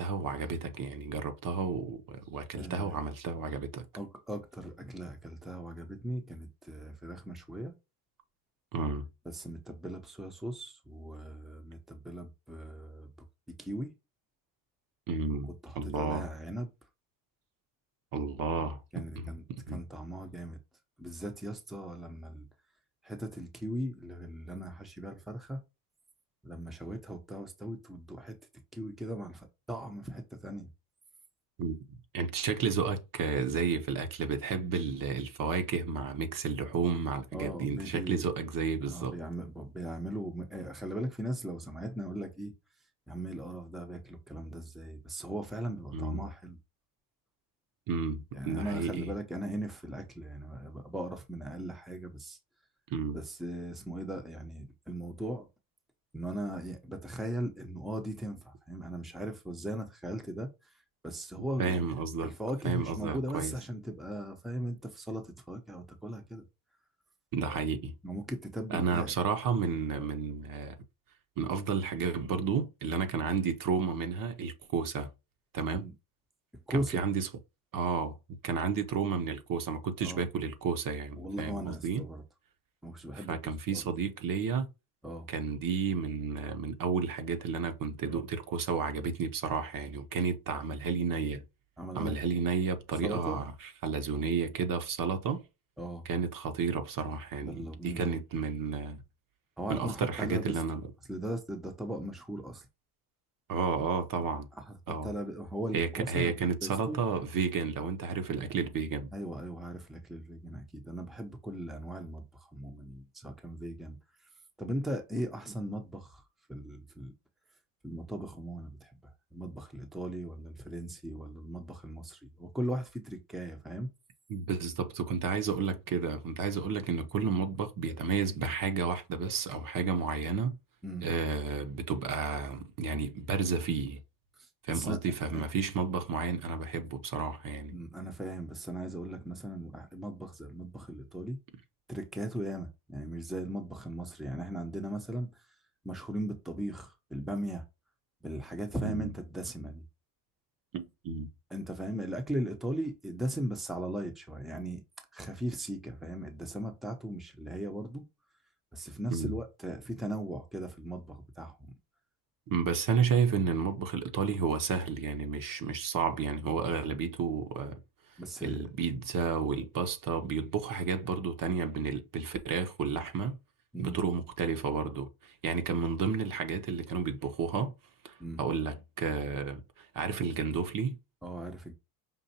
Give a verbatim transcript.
وعجبتك يعني جربتها و... واكلتها آه، وعملتها وعجبتك؟ أك- أكتر أكلة أكلتها وعجبتني كانت آه، فراخ مشوية، امم. بس متبلة بصويا صوص ومتبلة ب- ب- بكيوي، امم. وكنت حاطط الله. عليها عنب. الله. يعني كانت كان طعمها جامد، بالذات يا اسطى لما ال- حتت الكيوي اللي اللي أنا حاشي بيها الفرخة، لما شويتها وبتاع واستوت وتدوق حتة الكيوي كده مع الف- طعم في حتة تانية. انت شكل ذوقك زي في الاكل، بتحب ال- الفواكه مع ميكس اللحوم مع الحاجات اه دي، انت بي شكل بي ذوقك زي اه بالظبط. بيعمل بيعملوا م- آه، خلي بالك في ناس لو سمعتنا يقول لك ايه يا عم، ايه القرف ده، بياكلوا الكلام ده ازاي؟ بس هو فعلا بيبقى طعمها امم. حلو. امم. يعني ده انا خلي حقيقي. بالك انا انف في الاكل، يعني ب- بقرف من اقل حاجه، بس امم. بس اسمه ايه ده يعني الموضوع، ان انا ي- بتخيل انه اه دي تنفع، فاهم؟ انا مش عارف ازاي انا تخيلت ده، بس هو فاهم يعني قصدك، الفواكه فاهم مش قصدك موجوده بس كويس. عشان تبقى فاهم انت في سلطه فواكه او تاكلها كده، ده حقيقي. ما ممكن تتبل انا بيها. بصراحة من من آه، من افضل الحاجات برضو اللي انا كان عندي تروما منها الكوسة. تمام. كان في الكوسه. عندي صو... اه كان عندي تروما من الكوسة، ما كنتش اه باكل الكوسة يعني، والله فاهم وانا يا اسطى قصدي. برضه ما كنتش بحب فكان الكوسه في خالص. صديق ليا، اه. كان دي من من اول الحاجات اللي انا كنت دقت الكوسة وعجبتني بصراحة يعني، وكانت عملها لي نية. عملها عملها لك لي نية سلطه. بطريقة حلزونية كده في سلطة. اه. كانت خطيرة بصراحة يعني، يلا دي بينا. كانت من هو من انا اكتر حاطط عليها الحاجات اللي بيستو، انا. اصل ده ده طبق مشهور اصلا. اه اه طبعا. حط عليها اه. ب... هو هي ك... هي الكوسه كانت بالبيستو. سلطة فيجن، لو انت عارف الاكل الفيجن. ايوه ايوه عارف الاكل الفيجن، اكيد انا بحب كل انواع المطبخ عموما يعني، سواء كان فيجن. طب انت ايه احسن مطبخ في ال... في ال... في المطابخ عموما بتحبها؟ المطبخ الايطالي ولا الفرنسي ولا المطبخ المصري؟ وكل واحد فيه تريكايه، فاهم؟ بالظبط، كنت عايز اقول لك كده، كنت عايز اقول لك ان كل مطبخ بيتميز بحاجة واحدة بس او حاجة معينة. امم. آه بتبقى يعني بارزة فيه. فاهم بس قصدي، فما أنا... فيش مطبخ معين انا بحبه بصراحة يعني. مم، انا فاهم، بس انا عايز اقول لك مثلا مطبخ زي المطبخ الايطالي تركاته ياما، يعني مش زي المطبخ المصري. يعني احنا عندنا مثلا مشهورين بالطبيخ، بالبامية، بالحاجات فاهم انت الدسمة دي. مم. انت فاهم الاكل الايطالي دسم بس على لايت شوية، يعني خفيف سيكة، فاهم؟ الدسمة بتاعته مش اللي هي برضه، بس في نفس مم. الوقت في تنوع كده في المطبخ بتاعهم. بس انا شايف ان المطبخ الايطالي هو سهل يعني، مش مش صعب يعني، هو اغلبيته آه، بس البيتزا والباستا، بيطبخوا حاجات برضو تانية بين ال- بالفراخ واللحمة مم. بطرق مختلفة برضو. يعني كان من ضمن الحاجات اللي كانوا بيطبخوها، مم. هقول لك آه، عارف الجندوفلي؟ اه عارف.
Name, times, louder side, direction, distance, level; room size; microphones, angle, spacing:
voice 1, 0.0-3.8 8.7-9.1 15.1-16.3 18.1-18.8 19.2-19.8 31.6-31.8 32.1-39.2 45.9-46.3 47.9-49.1 52.9-53.2 61.6-62.3 62.6-63.5 67.3-67.9 68.7-70.7 71.4-75.1 75.5-75.9 76.7-77.3 77.7-78.2 78.4-82.0 83.2-84.7 85.3-91.4 91.9-95.4 96.0-99.0 99.7-100.8 103.5-104.5 104.9-105.1 105.7-109.1 124.3-130.5 131.0-134.0 134.6-137.7 148.8-149.1 150.7-151.3 159.1-159.4 162.5-167.8 168.1-173.4 173.8-177.7 178.0-181.0, right 5 dB, 45° right, 0.9 m, -32 dB
voice 2, 2.6-3.0 4.0-7.7 9.3-13.1 13.6-13.9 15.6-16.7 18.9-20.6 21.0-22.5 23.0-25.6 26.4-28.4 28.7-30.7 37.3-38.3 38.8-42.5 43.1-46.6 48.3-52.4 53.1-55.5 56.1-60.5 61.0-61.8 62.2-66.4 68.0-69.2 75.7-75.9 76.7-77.0 80.0-80.3 81.2-82.2 82.8-83.3 83.7-83.8 85.0-85.3 91.8-92.1 93.0-93.4 95.8-96.0 97.4-98.1 99.6-100.6 101.1-102.7 104.6-107.0 109.1-114.0 114.6-116.2 116.5-117.1 117.8-123.9 130.8-131.1 134.4-135.0 135.3-135.4 137.7-141.4 141.9-145.4 145.8-147.6 148.2-149.8 151.5-154.8 155.1-158.0 158.7-161.7 168.2-168.7 173.7-174.0 178.2-178.4 181.2-181.7, right 1 dB, ahead, 0.7 m, -38 dB
5.4 x 2.5 x 2.8 m
supercardioid pair, 90°, 48 cm